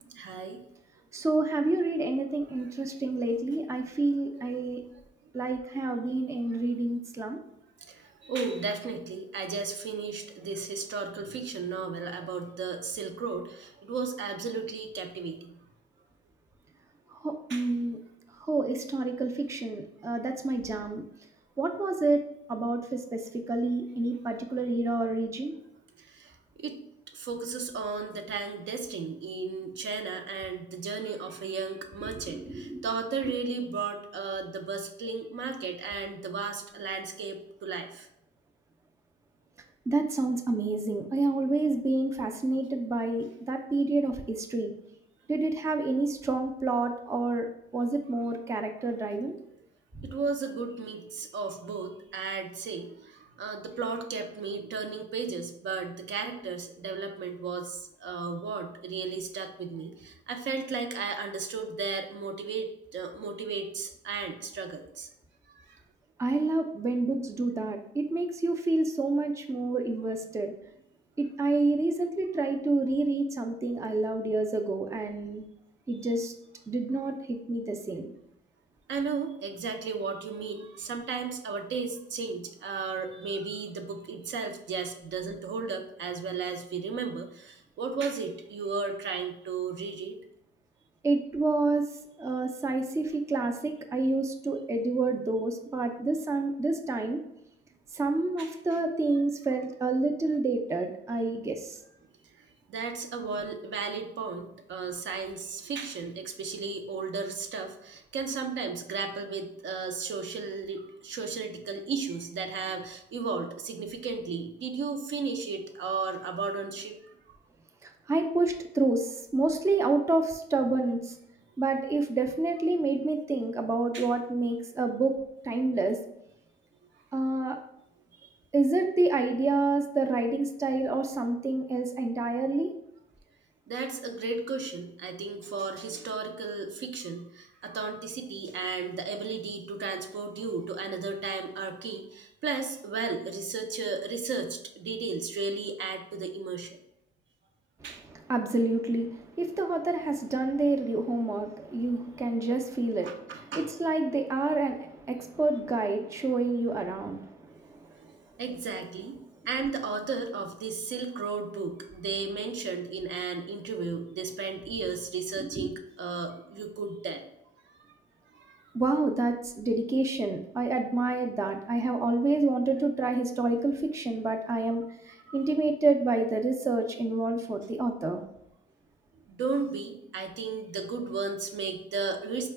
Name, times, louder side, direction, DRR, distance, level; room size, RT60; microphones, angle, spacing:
voice 1, 0.1-0.6 2.5-2.9 4.3-4.4 6.5-6.6 7.8-15.6 17.5-17.7 26.0-26.8 27.1-38.1 50.0-65.1 65.5-65.8 78.9-90.2 98.4-98.5 102.4-117.4 123.9-124.1 133.7-146.8 147.8-148.0 153.0-153.7 158.4-159.2 159.5-167.2 168.3-168.6 175.3-175.4 179.3-182.5, right 4 dB, 70° right, 5 dB, 0.5 m, -34 dB
voice 2, 1.1-4.8 5.3-7.4 17.1-18.0 18.4-21.0 21.6-22.2 22.5-23.2 23.5-25.5 32.1-32.9 33.2-33.3 39.9-44.7 45.3-47.5 47.7-49.4 66.2-70.5 71.2-75.4 75.9-76.3 76.7-78.1 91.0-91.8 92.2-97.2 97.9-101.8 117.8-121.1 121.6-125.1 125.4-126.0 127.1-127.6 128.5-132.7 147.9-157.3 157.7-157.8 165.4-165.7 168.7-178.2, right 2 dB, 15° right, 5 dB, 0.3 m, -28 dB
4.2 x 2.2 x 3.3 m, 0.79 s
cardioid pair, 90°, 20 cm